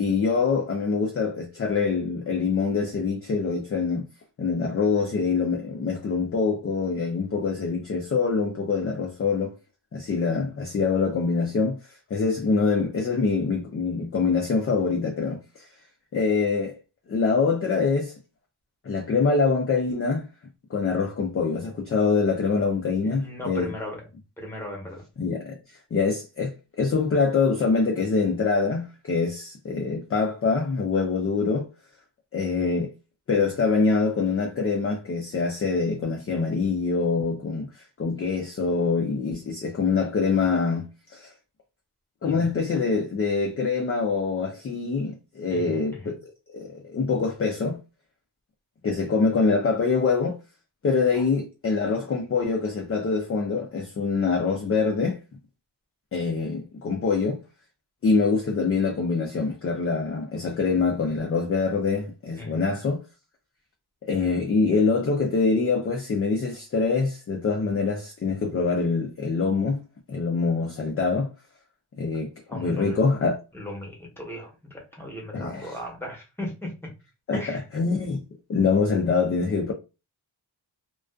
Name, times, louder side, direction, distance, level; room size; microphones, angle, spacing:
voice 1, 0.0-4.1 4.4-9.5 9.9-11.8 12.1-15.7 16.1-16.7 17.1-18.1 18.8-20.3 20.7-23.7 25.2-25.6 25.9-31.7 32.3-32.9 33.3-41.3 42.2-46.2 46.5-47.8 48.8-50.4 50.8-55.2 56.1-57.4 58.0-63.0 64.0-69.8 70.1-71.3 72.0-73.4 75.3-75.8 77.3-78.2 78.5-79.7, left 4 dB, 35° left, 0.4 m, -24 dB
voice 2, 23.0-24.0 24.4-25.0 42.2-42.5 45.5-46.2 51.1-51.2 60.4-60.6 62.4-62.7 72.5-73.0 73.5-76.9 77.3-77.6, left 1 dB, 5° left, 0.8 m, -37 dB
2.4 x 2.3 x 2.2 m
wide cardioid pair, 135°, 41 cm